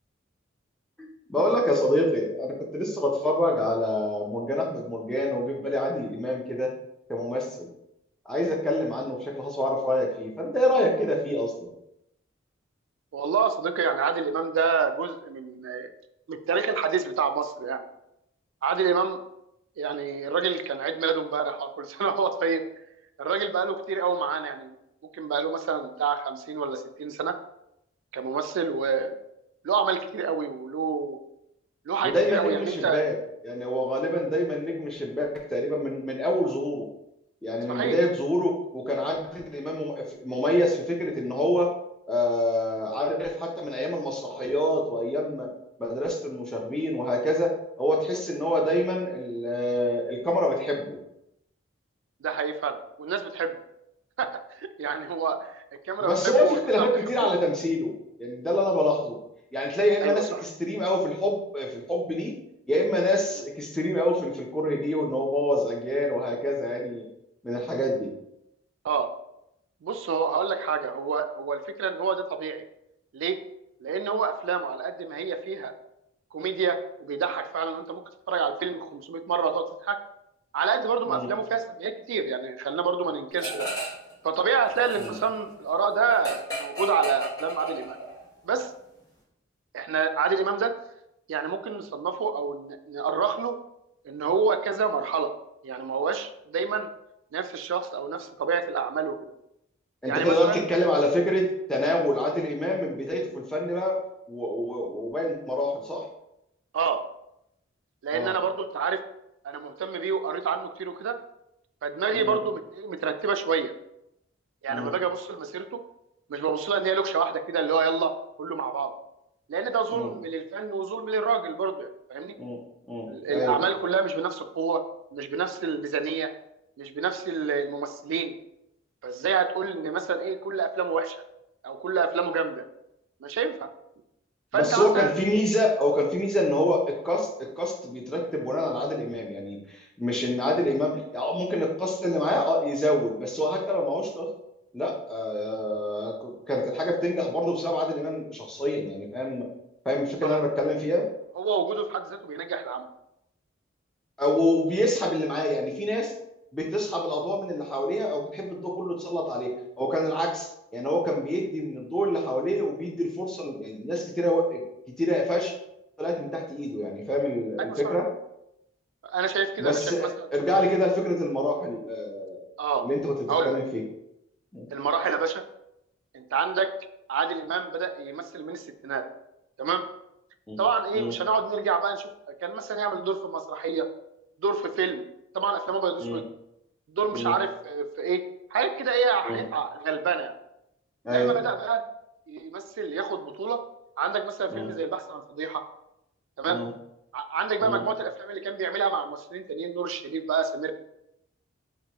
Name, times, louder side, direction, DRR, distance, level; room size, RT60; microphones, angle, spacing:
voice 1, 1.0-6.7 7.1-7.7 8.3-11.7 32.0-33.1 33.4-36.9 37.4-41.7 42.1-45.5 45.8-47.5 47.8-51.0 56.0-59.2 59.5-62.3 62.7-67.1 67.4-68.1 81.1-81.3 85.0-85.1 100.0-104.0 104.3-106.1 108.1-108.3 112.1-112.4 114.7-114.9 119.9-120.1 122.4-122.6 122.9-123.6 134.5-144.3 144.7-149.5 149.9-151.1 154.2-156.1 156.5-159.5 159.8-164.6 165.0-165.5 166.0-168.1 169.6-172.4 172.8-173.8 174.5-174.7 180.5-180.6 180.9-181.1 186.0-186.2 187.1-187.3 189.2-189.4 191.0-191.3 194.5-194.7 196.5-196.7 197.6-197.8, left 1 dB, 5° left, -2 dB, 0.5 m, -26 dB
voice 2, 13.1-15.9 16.3-17.8 18.6-19.2 19.8-22.6 23.2-24.7 25.1-27.3 28.1-29.2 29.6-31.2 31.9-33.0 37.7-38.0 52.2-53.6 54.2-54.3 54.6-55.4 55.9-57.3 60.0-60.4 68.8-69.1 69.8-72.6 73.1-73.4 73.8-75.7 76.3-78.0 78.3-80.0 80.5-83.7 84.2-88.0 88.4-88.7 89.7-90.7 91.3-93.6 94.0-95.3 95.6-96.9 97.3-99.3 100.0-100.6 106.7-107.0 108.0-109.0 109.4-111.2 111.8-113.7 114.6-115.8 116.3-118.1 118.4-118.9 119.5-122.3 123.1-124.8 125.1-126.3 126.8-128.3 129.0-131.2 131.6-132.6 133.2-133.7 134.5-135.1 150.2-150.4 151.4-152.9 167.6-168.0 169.1-170.1 172.6-172.9 173.3-173.6 174.7-175.4 176.1-176.7 177.1-179.0 179.6-179.8 180.6-183.9 184.4-185.0 185.3-186.2 186.9-188.2 188.5-190.3 191.1-191.8 192.3-193.6 194.0-195.6 196.4-196.6 197.1-200.7, right 6 dB, 85° right, 9 dB, 0.3 m, -27 dB
sound 1, 83.4-84.1 84.4-88.2, right 1 dB, 20° left, 0.9 m, -34 dB
4.5 x 2.2 x 2.9 m, 0.82 s
head